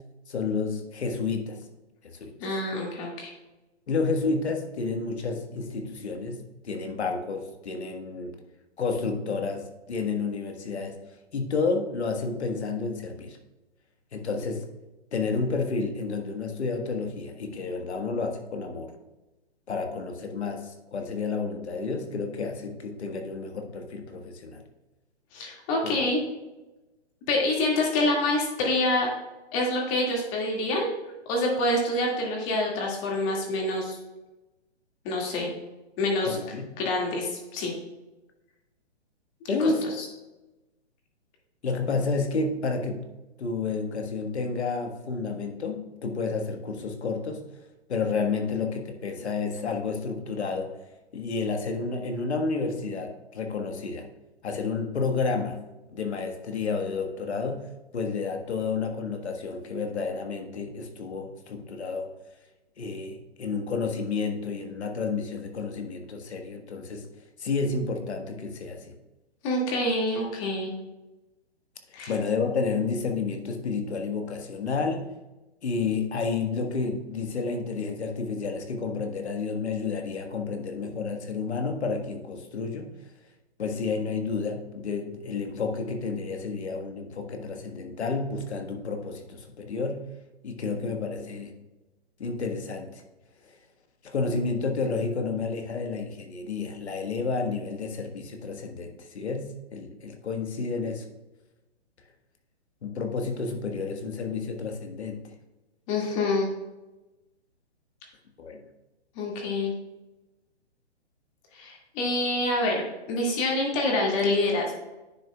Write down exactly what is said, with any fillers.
son los jesuitas. jesuitas. Ah, ok, ok. Los jesuitas tienen muchas instituciones, tienen bancos, tienen constructoras, tienen universidades y todo lo hacen pensando en servir. Entonces, tener un perfil en donde uno estudia teología y que de verdad uno lo hace con amor para conocer más cuál sería la voluntad de Dios, creo que hace que tenga yo un mejor perfil profesional. Ok. Pe- ¿Y sientes que la maestría es lo que ellos pedirían? ¿O se puede estudiar teología de otras formas menos, no sé, menos g- grandes, sí, y Pues, costosas? lo que pasa es que para que tu educación tenga fundamento, tú puedes hacer cursos cortos, pero realmente lo que te pesa es algo estructurado. Y el hacer una, en una universidad reconocida, hacer un programa de maestría o de doctorado, pues le da toda una connotación que verdaderamente estuvo estructurado eh, en un conocimiento y en una transmisión de conocimiento serio. Entonces, sí es importante que sea así. Ok, ok. Bueno, debo tener un discernimiento espiritual y vocacional. Y ahí lo que dice la inteligencia artificial es que comprender a Dios me ayudaría a comprender mejor al ser humano para quien construyo. Pues sí, ahí no hay duda. De- el enfoque que tendría sería un enfoque trascendental, buscando un propósito superior. Y creo que me parece interesante. El conocimiento teológico no me aleja de la ingeniería, la eleva al nivel de servicio trascendente. ¿Sí ves? Él, él coincide en eso. Un propósito superior es un servicio trascendente. Ujú, Bueno. ok. Eh, a ver, visión integral del liderazgo.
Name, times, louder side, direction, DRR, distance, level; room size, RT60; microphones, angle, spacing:
voice 1, 0.3-1.6 2.0-2.3 3.9-8.3 8.8-10.9 11.3-13.4 14.1-14.6 15.1-18.9 19.7-24.6 25.8-26.0 36.3-36.7 39.5-39.9 41.6-43.0 43.4-47.4 47.9-50.7 51.1-54.1 54.4-55.6 55.9-57.7 57.9-62.1 62.8-67.1 67.4-68.9 72.1-75.1 75.6-82.9 83.6-90.0 90.4-91.5 92.2-93.0 93.4-93.5 94.0-101.0 102.8-105.2 108.4-108.6, left 4 dB, 75° left, 4 dB, 1.5 m, -30 dB
voice 2, 2.4-3.3 25.3-26.2 27.3-29.1 29.5-30.9 31.3-34.0 35.0-35.5 36.0-36.4 36.8-37.7 39.6-39.7 40.0-40.1 69.4-70.7 71.9-72.1 105.9-106.5 109.2-109.7 111.5-112.8 113.1-114.7, left 2 dB, 30° left, -1 dB, 2.0 m, -26 dB
10.0 x 6.7 x 2.3 m, 1.1 s
hypercardioid pair, 140°, 34 cm